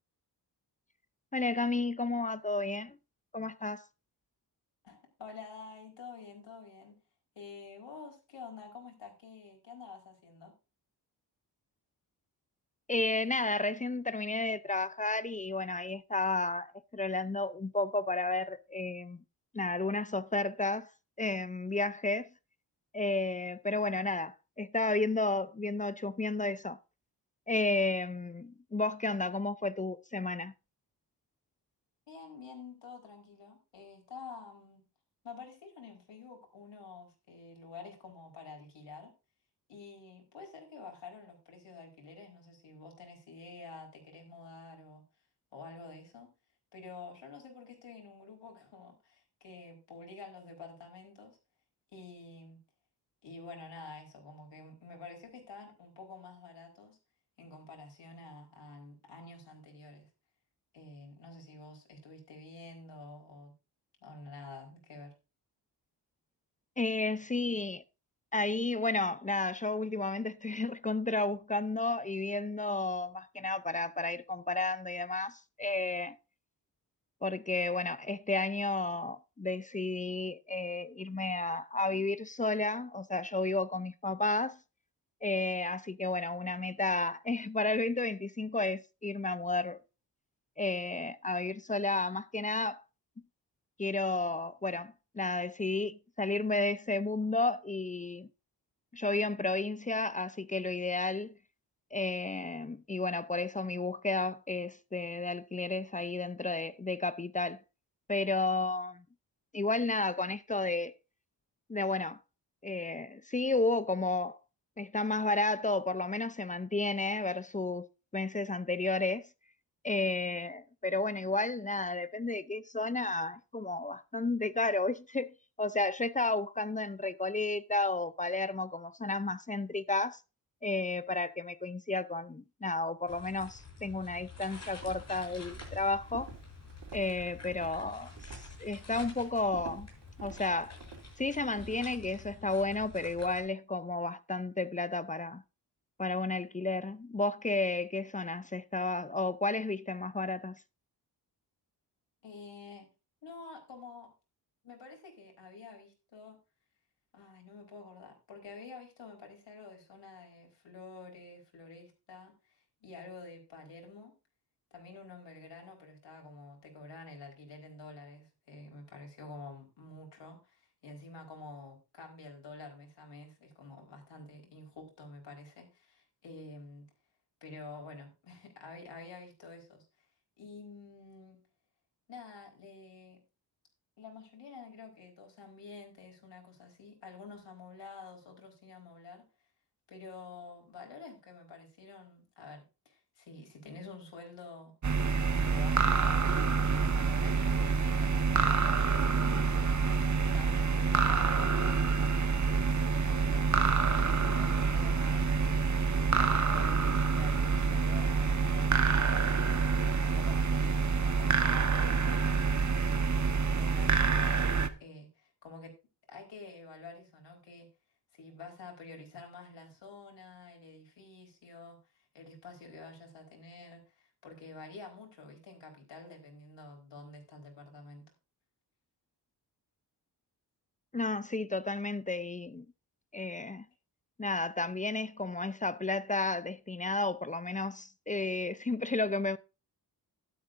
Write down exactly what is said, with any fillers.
Hola Cami, ¿cómo va? ¿Todo bien? ¿Cómo estás? Hola, Dai, todo bien, todo bien. Eh, ¿vos qué onda? ¿Cómo estás? ¿Qué, qué andabas haciendo? Eh, nada, recién terminé de trabajar y bueno, ahí estaba scrollando un poco para ver eh, nada, algunas ofertas en viajes. Eh, pero bueno, nada, estaba viendo, viendo, chusmeando eso. Eh, ¿vos qué onda? ¿Cómo fue tu semana? Bien, bien, todo tranquilo. Eh, estaba, mm, me aparecieron en Facebook unos eh, lugares como para alquilar y puede ser que bajaron los precios de alquileres, no sé si vos tenés idea, te querés mudar o, o algo de eso, pero yo no sé por qué estoy en un grupo como que publican los departamentos y, y bueno, nada, eso, como que me pareció que estaban un poco más baratos en comparación a a años anteriores. Eh, no sé si vos estuviste viendo o, o nada que ver. Eh, sí, ahí, bueno, nada, yo últimamente estoy recontra buscando y viendo más que nada para, para ir comparando y demás. Eh, porque bueno, este año decidí eh, irme a, a vivir sola, o sea, yo vivo con mis papás, eh, así que bueno, una meta eh, para el dos mil veinticinco es irme a mudar eh, a vivir sola, más que nada quiero, bueno, nada, decidí salirme de ese mundo y yo vivo en provincia, así que lo ideal, eh, y bueno, por eso mi búsqueda es de, de alquileres ahí dentro de, de capital. Pero igual nada, con esto de, de bueno, eh, sí hubo como, está más barato, o por lo menos se mantiene versus meses anteriores. Eh, pero bueno, igual nada, depende de qué zona, es como bastante caro, ¿viste? O sea, yo estaba buscando en Recoleta o Palermo como zonas más céntricas eh, para que me coincida con nada, o por lo menos tengo una distancia corta del trabajo, eh, pero está un poco, o sea, sí se mantiene, que eso está bueno, pero igual es como bastante plata para, para un alquiler. ¿Vos qué, qué zonas estabas, o cuáles viste más baratas? Eh, no, como me parece que había visto, ay, no me puedo acordar, porque había visto, me parece algo de zona de Flores, Floresta y algo de Palermo, también uno en Belgrano, pero estaba como, te cobraban el alquiler en dólares, eh, me pareció como mucho, y encima como cambia el dólar mes a mes, es como bastante injusto, me parece. Em, pero bueno, había, había visto esos. Y mm, nada, le- la mayoría eran creo que dos ambientes, una cosa así, algunos amoblados, otros sin amoblar, pero valores que me parecieron, a ver, si, si tenés un sueldo eh, bajo, eh, me parece que bueno, estaría bien y también eh, eh, podés tener como más eh, servicio a nivel de, ¿cómo decirlo? Como amenidades y esas cosas. Eh, como que hay que evaluar eso, ¿no? Que si vas a priorizar más la zona, el edificio, el espacio que vayas a tener, porque varía mucho, ¿viste? En capital dependiendo dónde está el departamento. No, sí, totalmente. Y eh, nada, también es como esa plata destinada, o por lo menos eh, siempre lo que me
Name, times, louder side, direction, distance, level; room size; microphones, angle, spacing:
voice 1, 1.3-3.0 3.3-3.9 12.9-19.2 19.5-20.9 21.2-22.3 22.9-26.8 27.5-30.5 66.8-67.8 68.3-76.2 77.2-84.6 85.2-89.8 90.6-92.8 93.8-98.3 98.9-101.4 101.9-107.6 108.1-109.0 109.5-110.9 111.7-112.2 112.6-114.4 114.8-117.9 118.1-119.3 119.8-130.2 130.6-136.3 136.9-139.9 140.2-140.7 141.2-145.4 146.0-150.6 230.9-232.7 233.1-233.7 234.2-239.4, left 2 dB, 20° left, 0.6 m, -32 dB
voice 2, 4.8-7.0 7.4-10.5 32.1-34.8 35.2-39.1 39.7-45.0 45.5-46.3 46.7-51.4 51.9-52.6 53.2-57.0 57.4-60.1 60.7-63.5 64.0-65.1 152.2-152.9 153.2-154.1 154.6-156.4 157.1-164.2 164.7-176.9 177.4-179.9 180.4-181.5 182.1-183.2 184.0-189.3 189.9-194.7 195.0-196.1 196.7-199.8 200.3-202.2 202.6-205.8 206.1-209.5 210.0-213.1 213.4-214.5 214.8-215.7 216.1-217.7 218.1-228.1, left 3 dB, 90° left, 4.8 m, -49 dB
sound 1, 133.1-143.4, left 4 dB, 40° left, 7.3 m, -49 dB
Walk footsteps, 134.7-141.8, right 6 dB, 85° right, 3.5 m, -49 dB
sound 2, 194.8-214.7, right 5 dB, 45° right, 1.2 m, -27 dB
12.5 x 11.5 x 2.6 m
wide cardioid pair, 100°, 42 cm